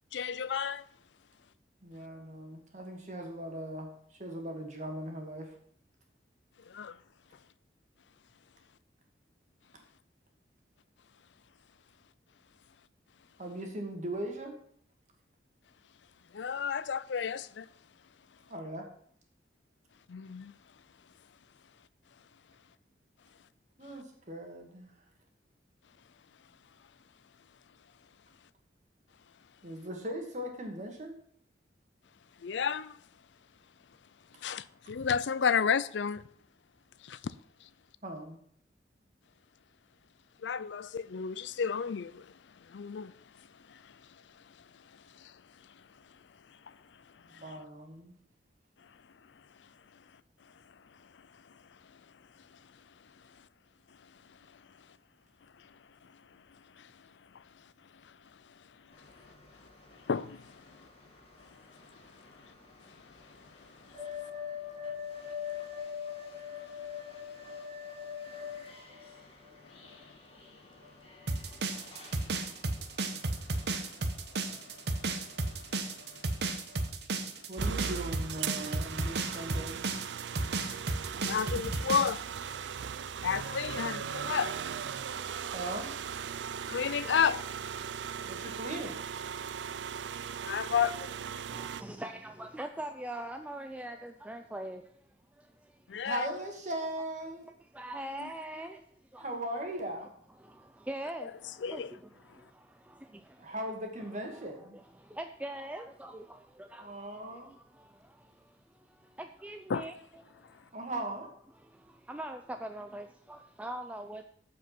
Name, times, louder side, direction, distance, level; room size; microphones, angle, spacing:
voice 1, 0.1-0.8 6.7-7.0 16.3-17.7 20.1-20.5 32.4-33.0 34.4-36.2 37.0-37.2 40.4-42.3 42.7-43.1 43.7-43.8 45.2-45.3 47.3-47.4 56.8-56.9 60.1-60.5 81.2-82.2 83.2-84.5 86.7-87.4 90.4-91.1 95.9-96.3 98.2-98.3 101.6-101.9 109.7-109.9, left 7 dB, 80° left, 0.5 m, -31 dB
voice 2, 1.8-3.9 4.2-5.5 13.4-14.5 18.5-18.9 23.8-24.9 29.6-31.2 38.0-38.4 47.3-48.1 77.5-79.8 85.5-85.9 88.2-89.3 91.7-91.8 96.0-97.5 99.2-100.1 103.4-104.8 106.8-107.5 110.7-111.3, right 1 dB, 40° right, 2.2 m, -39 dB
sound 1, 58.9-76.9, left 7 dB, 35° left, 2.3 m, -46 dB
sound 2, 71.3-82.2, right 2 dB, 65° right, 1.0 m, -33 dB
sound 3, 77.6-91.8, right 7 dB, 80° right, 0.4 m, -38 dB
voice 3, 91.5-95.0 95.4-95.8 96.1-96.2 97.7-98.8 99.1-99.3 100.4-103.5 104.3-104.4 104.7-109.9 110.3-110.7 111.6-114.3, right 1 dB, 10° right, 0.4 m, -43 dB
13.5 x 5.2 x 5.9 m
head